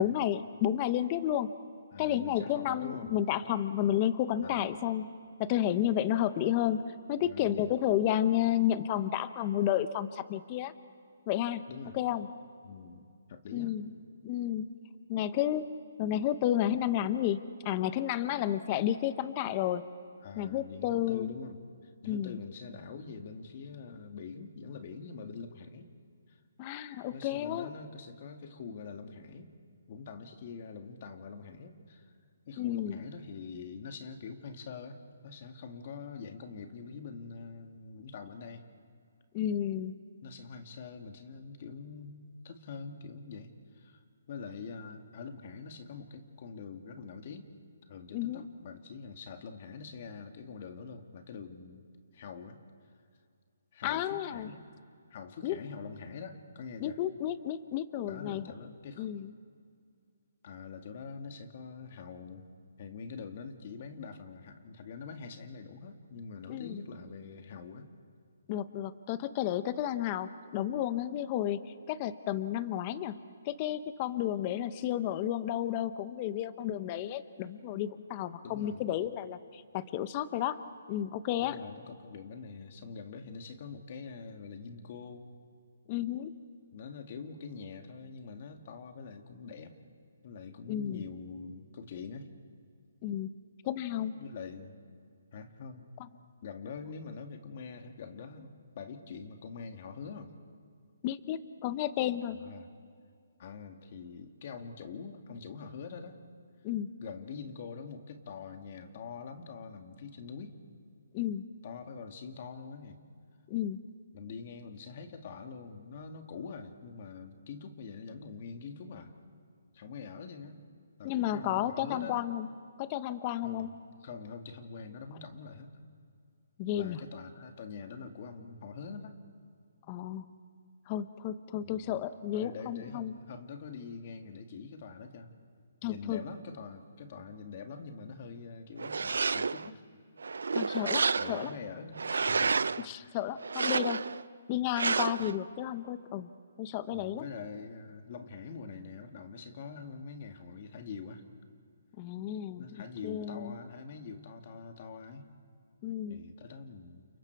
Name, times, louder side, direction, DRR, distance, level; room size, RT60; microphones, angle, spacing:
voice 1, 0.0-1.5 2.0-5.0 5.4-6.8 7.1-10.7 11.3-11.6 11.9-12.3 13.5-13.9 14.2-14.7 15.1-15.7 16.0-19.8 20.4-21.3 22.1-22.4 26.6-27.7 32.6-33.0 39.3-40.0 48.1-48.4 53.8-54.5 55.4-55.6 56.8-58.5 59.0-59.3 66.5-66.8 68.5-71.6 71.9-73.2 73.4-80.6 80.9-81.6 85.9-86.3 90.7-91.0 93.0-93.3 93.6-94.2 101.0-102.4 106.6-106.9 111.1-111.4 113.5-113.8 121.0-122.5 122.8-123.7 126.6-127.0 129.9-130.2 130.9-133.2 135.8-136.2 140.5-141.5 142.8-144.0 144.5-146.3 146.6-147.2 152.0-152.7 153.0-153.5 155.8-156.2, left 11 dB, 25° left, 13 dB, 0.8 m, -31 dB
voice 2, 1.9-3.2 4.4-4.7 7.2-8.1 11.7-12.0 12.6-13.7 20.2-25.9 26.3-26.4 27.1-29.5 29.9-32.1 32.5-38.6 40.2-42.1 42.4-44.0 44.3-47.5 47.9-51.8 52.1-52.6 53.7-54.6 55.1-57.0 58.1-59.1 60.4-62.5 62.8-67.9 78.4-79.0 81.4-85.3 86.7-89.7 90.2-92.3 94.2-94.7 95.3-95.9 96.4-100.3 102.4-102.7 103.4-106.2 107.0-110.5 111.6-113.0 114.1-119.1 119.7-120.6 121.0-122.2 123.4-123.7 124.0-125.8 126.7-129.1 131.6-132.0 132.3-135.3 135.8-139.8 141.2-142.6 142.9-143.1 145.2-145.3 146.9-151.2 152.6-155.3 156.1-157.0, left 5 dB, 40° left, 6 dB, 2.2 m, -44 dB
sound 1, 138.8-139.7 140.2-141.5 142.0-142.9 143.4-144.2 144.8-145.3, right 4 dB, 85° right, 0.5 m, -30 dB
30.0 x 28.5 x 4.7 m, 2.2 s
hypercardioid pair, 160°, 0 cm